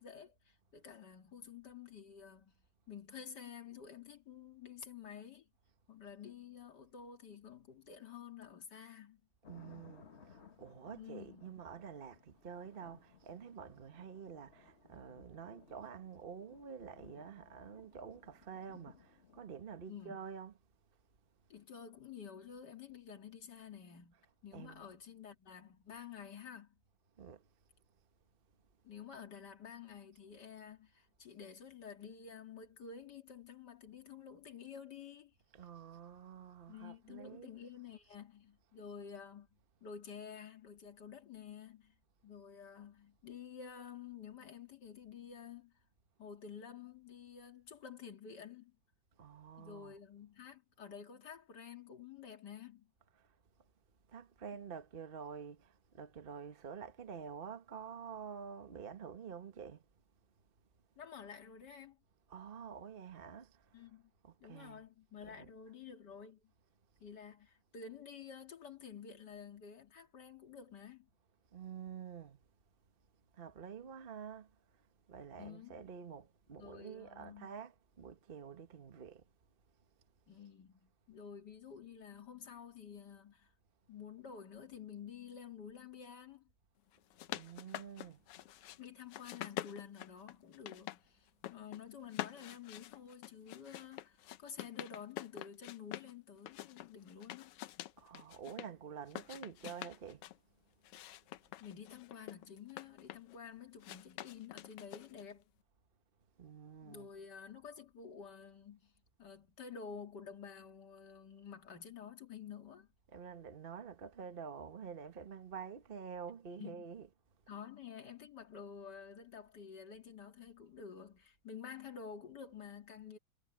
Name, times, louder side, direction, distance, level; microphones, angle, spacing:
voice 1, 0.0-2.5 2.9-5.5 5.9-9.2 10.9-11.5 19.9-20.2 21.5-24.2 24.4-26.8 28.8-35.3 36.7-41.9 42.2-45.7 46.2-48.8 49.6-52.9 61.0-62.0 63.7-64.1 64.4-66.5 67.0-71.1 75.4-75.8 76.6-77.5 80.3-83.5 83.9-86.5 88.8-97.6 101.6-105.5 106.8-108.9 109.2-112.9 116.6-116.8 117.5-123.2, left 7 dB, 35° left, 2.4 m, -51 dB
sound 1, 9.4-19.4, left 6 dB, 55° left, 0.7 m, -62 dB
voice 2, 9.5-20.6 24.1-24.9 27.2-27.4 35.5-37.5 49.2-50.0 53.1-53.3 54.1-59.9 62.3-63.9 64.2-64.8 65.2-65.5 71.5-72.4 73.3-74.8 75.1-79.2 87.3-88.2 98.0-100.3 106.4-107.1 113.1-117.1, right 7 dB, 75° right, 0.5 m, -49 dB
sound 2, 86.9-88.8 89.1-91.0 91.3-91.8 92.1-96.1 96.5-98.7 99.1-100.4 100.8-103.4 103.8-105.3, left 14 dB, 80° left, 1.3 m, -46 dB
omnidirectional pair, 3.4 m